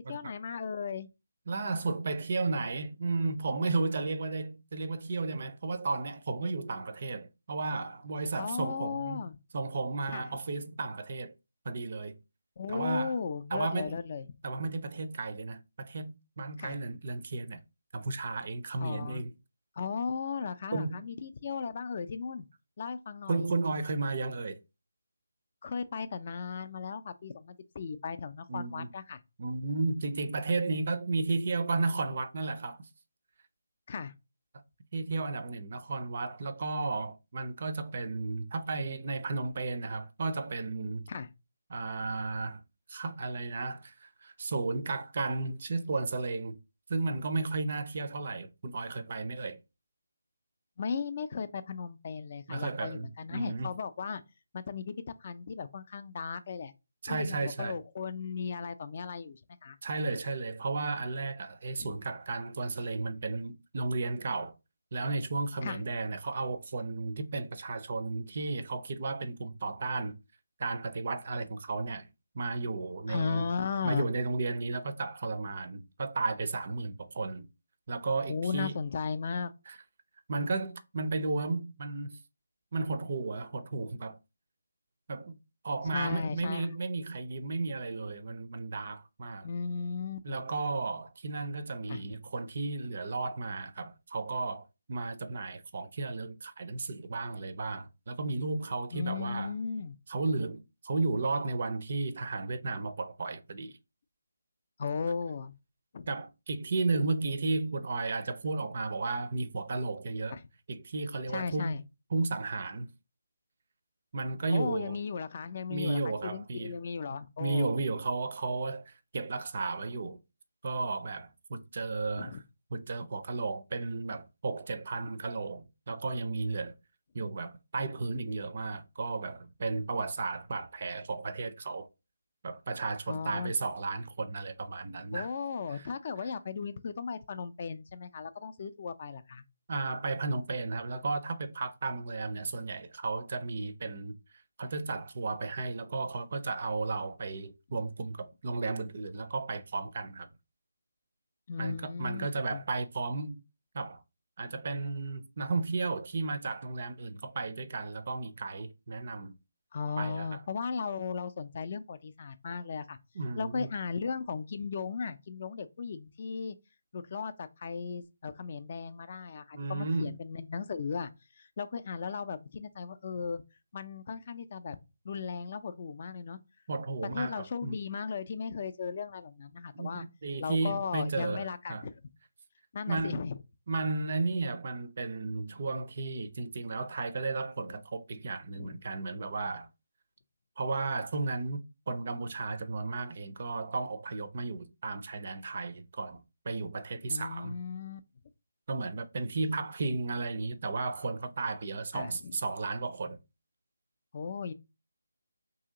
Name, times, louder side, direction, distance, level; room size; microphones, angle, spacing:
voice 1, 0.1-1.1 8.4-9.4 10.1-10.3 12.6-14.3 16.6-16.8 18.8-19.2 19.8-22.5 22.8-23.4 25.6-29.2 33.9-34.1 41.1-41.3 50.8-54.2 54.5-54.9 55.2-56.7 57.1-59.8 61.8-62.0 65.6-65.8 73.1-74.1 78.3-79.5 85.9-86.7 89.4-90.4 91.9-92.0 98.9-100.0 104.8-105.5 105.9-106.1 110.3-110.4 111.3-111.8 114.5-117.7 122.1-122.4 133.1-133.5 135.1-139.4 151.5-152.6 159.7-163.0 163.4-166.6 166.9-171.1 171.4-173.4 173.7-174.8 175.0-176.4 177.1-180.0 180.4-182.0 182.7-183.4 188.6-188.8 197.1-198.0 201.9-202.4 204.1-204.5, left 5 dB, 40° left, 0.4 m, -36 dB
voice 2, 1.5-9.2 9.5-11.3 11.7-12.2 12.7-13.2 13.5-14.0 14.4-17.6 17.9-19.3 20.7-21.0 23.3-24.6 28.5-28.9 29.4-32.8 34.9-41.1 41.7-42.6 42.9-46.6 46.9-49.6 52.5-53.7 57.0-57.8 59.8-64.5 64.9-70.2 70.6-72.1 72.3-73.5 73.8-77.5 77.9-78.8 79.7-79.8 80.3-82.2 82.7-84.2 85.1-85.4 85.6-89.5 90.2-99.5 100.1-103.7 106.1-110.4 110.7-111.8 112.1-112.9 114.1-115.0 115.7-116.7 117.4-120.2 120.6-122.4 122.7-126.7 127.1-131.9 132.4-135.3 135.7-135.9 139.7-144.2 144.6-150.3 151.6-153.4 153.7-154.0 154.4-159.3 160.0-160.4 163.2-163.7 169.5-170.2 176.7-177.8 179.7-181.9 182.9-183.2 183.7-189.7 190.6-197.5 198.7-203.2, right 3 dB, 45° right, 0.5 m, -33 dB
2.9 x 2.7 x 3.7 m
figure-of-eight pair, 160°, 0 cm